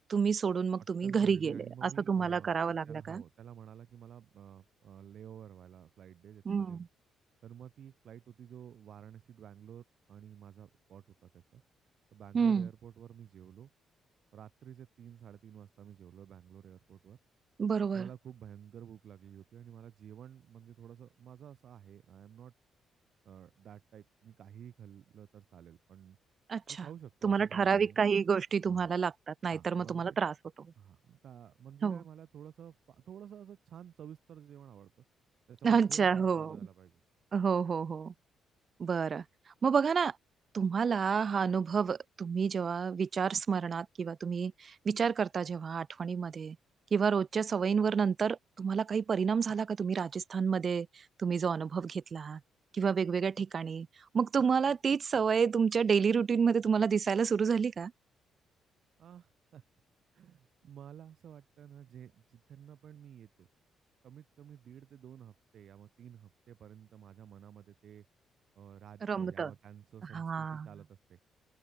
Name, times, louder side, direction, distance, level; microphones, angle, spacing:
voice 1, 0.0-3.2 6.5-6.9 12.3-12.7 17.6-18.1 26.5-26.9 27.2-30.3 31.8-32.0 35.6-36.6 37.3-38.1 38.8-39.2 39.6-40.2 40.5-46.6 46.9-52.4 52.7-53.9 54.1-57.9 69.0-69.5 70.1-70.7, right 6 dB, 45° right, 0.5 m, -29 dB
voice 2, 0.8-6.9 7.4-11.6 12.1-13.7 14.3-17.2 17.9-22.5 23.2-26.2 26.7-28.0 28.6-28.9 29.5-30.2 30.8-34.9 35.5-37.0 59.0-59.6 60.1-63.5 64.0-68.1 68.6-71.2, right 9 dB, 65° right, 2.7 m, -51 dB
cardioid pair, 90°, 0 cm